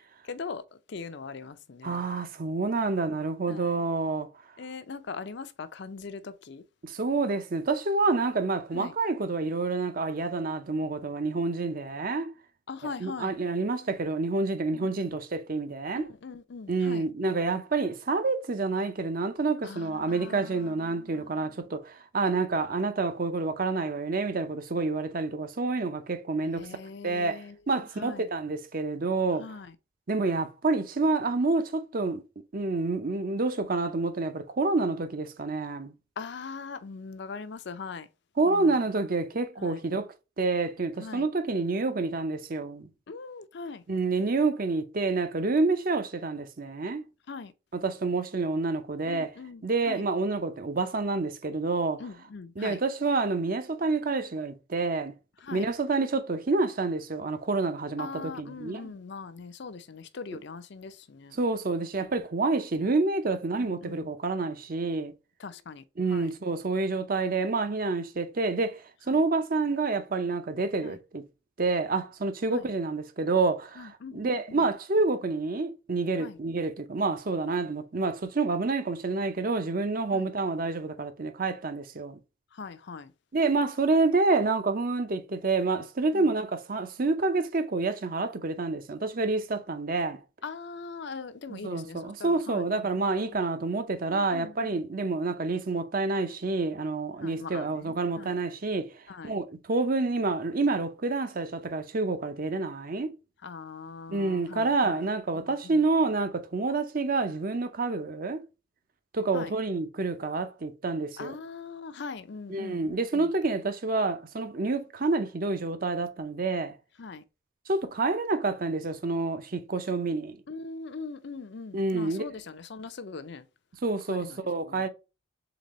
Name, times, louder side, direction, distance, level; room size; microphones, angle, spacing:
voice 1, 0.3-0.6 0.9-2.0 3.5-3.8 4.6-6.6 8.7-8.9 12.7-13.3 14.7-14.9 16.2-17.1 19.6-21.5 26.6-27.6 28.0-28.2 29.4-29.7 36.2-38.1 38.5-38.7 39.6-39.8 41.0-41.2 43.1-43.8 47.3-47.5 49.1-50.0 52.0-52.8 55.4-55.7 58.0-61.4 63.6-64.1 65.4-65.8 66.1-66.3 70.8-71.0 72.5-72.6 73.8-74.6 76.2-76.4 80.1-80.3 82.5-83.1 86.1-86.3 90.4-92.8 93.2-93.3 94.1-94.8 97.2-98.4 99.1-99.3 103.4-105.0 105.3-105.8 109.3-109.5 111.2-113.3 117.0-117.2 120.5-123.4 124.1-124.4 124.7-124.8, left 4 dB, 55° left, 0.5 m, -41 dB
voice 2, 1.8-4.3 6.8-12.3 13.0-16.1 16.7-26.7 27.0-29.5 30.1-32.2 32.5-35.9 38.4-40.1 40.4-42.9 43.9-47.0 47.7-49.3 49.6-52.1 52.6-55.1 55.5-58.9 61.3-65.1 66.0-71.2 71.6-82.2 83.3-90.2 91.5-103.1 104.1-108.4 109.1-111.4 112.5-116.7 117.7-120.4 121.7-122.2 123.8-124.9, right 3 dB, 45° right, 0.6 m, -28 dB
4.0 x 3.7 x 3.0 m
head